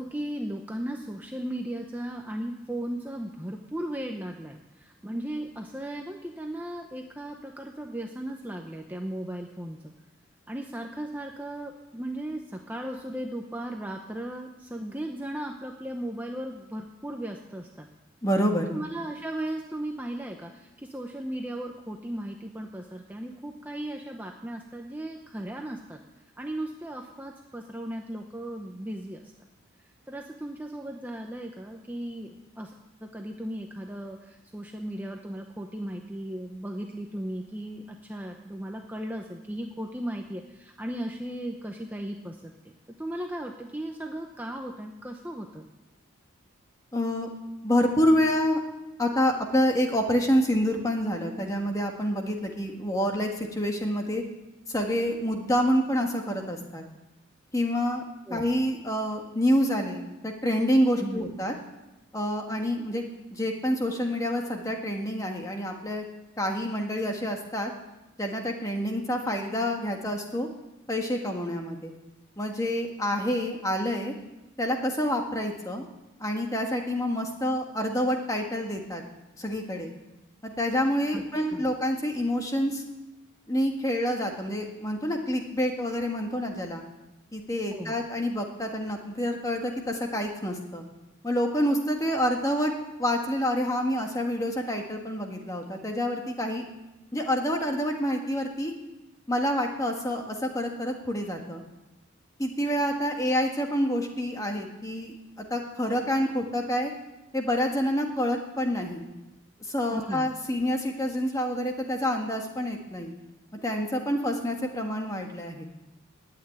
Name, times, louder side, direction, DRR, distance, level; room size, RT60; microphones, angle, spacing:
voice 1, 0.0-9.9 10.5-17.9 18.7-26.0 26.4-29.2 30.1-32.7 33.0-42.5 43.0-45.6 58.3-58.5 61.0-61.3 81.1-81.2 81.5-81.7 87.7-88.0 109.9-110.3, right 1 dB, 10° right, 2 dB, 0.8 m, -36 dB
voice 2, 18.2-18.7 46.9-47.3 47.6-48.6 49.0-54.2 54.7-56.8 57.5-58.0 58.3-61.5 62.1-66.0 66.4-67.7 68.2-70.5 70.9-71.9 72.4-74.1 74.6-75.9 76.2-79.0 79.4-79.9 80.4-82.8 83.5-86.8 87.3-90.9 91.2-92.7 93.0-96.6 97.1-98.7 99.3-101.6 102.4-106.9 107.3-109.0 109.6-113.1 113.5-115.6, equal, 15° left, 3 dB, 1.5 m, -27 dB
12.0 x 9.0 x 9.5 m, 1.0 s
head